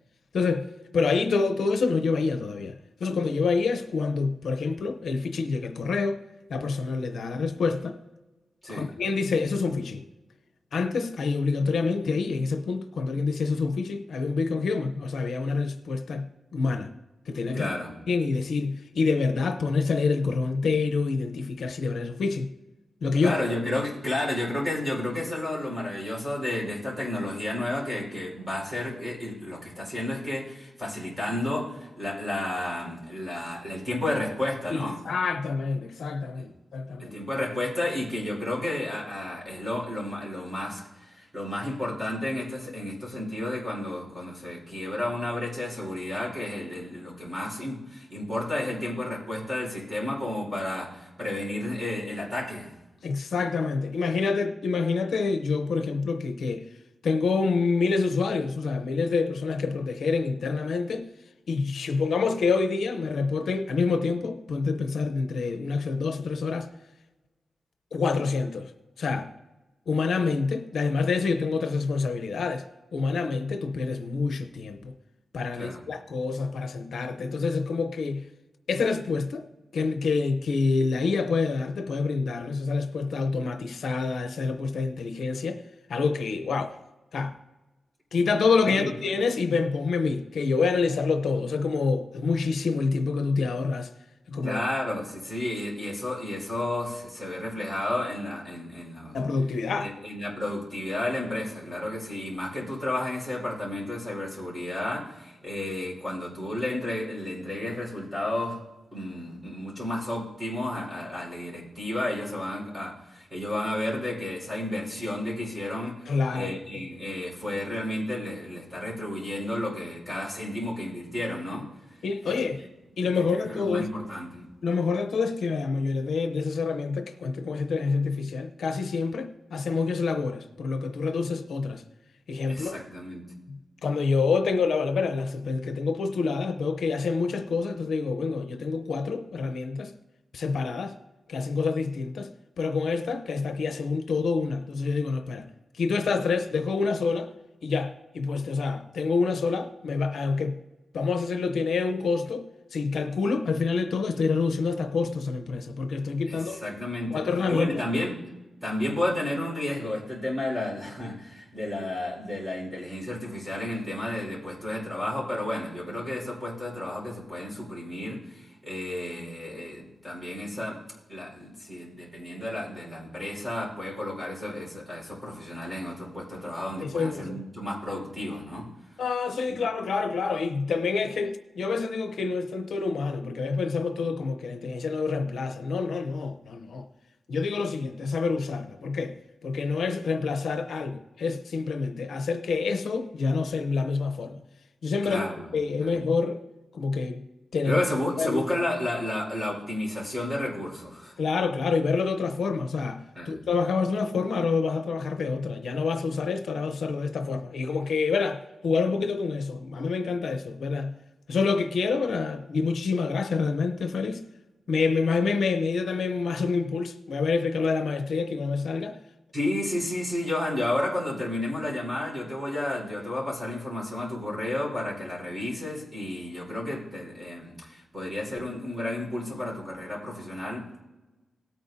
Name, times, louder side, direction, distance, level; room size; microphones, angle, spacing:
voice 1, 0.3-0.7 0.9-6.2 6.5-8.0 8.7-10.0 10.7-16.9 17.3-17.7 18.1-22.5 23.0-23.4 34.7-37.2 53.0-56.7 57.0-61.1 61.5-66.7 67.9-68.7 69.0-69.3 69.9-72.6 72.9-74.9 75.3-78.3 78.7-79.5 79.7-85.6 85.9-86.8 87.1-87.3 88.1-93.9 94.3-94.6 99.1-99.9 116.1-116.6 122.0-122.6 123.0-123.9 124.6-131.8 132.3-132.7 133.5-139.9 140.3-140.9 141.3-142.3 142.6-145.5 145.7-147.3 147.6-150.6 150.9-152.4 152.7-156.6 157.1-157.8 176.8-177.4 179.0-186.9 187.3-189.1 189.4-194.4 194.8-195.3 195.5-196.4 196.7-197.2 197.5-197.8 198.2-198.4 201.2-211.0 211.3-214.2 214.7-219.0, left 4 dB, 80° left, 0.7 m, -27 dB
voice 2, 17.5-17.9 23.2-35.0 36.4-36.5 37.0-52.8 75.5-75.8 88.6-88.9 94.4-99.2 99.8-108.6 108.9-122.0 122.2-122.7 123.3-124.4 132.5-133.2 156.3-179.0 179.5-179.6 195.0-195.5 195.8-195.9 197.6-201.2 203.1-203.5 219.3-230.8, left 1 dB, 10° right, 4.4 m, -32 dB
18.0 x 9.0 x 2.7 m
wide cardioid pair, 150°, 0 cm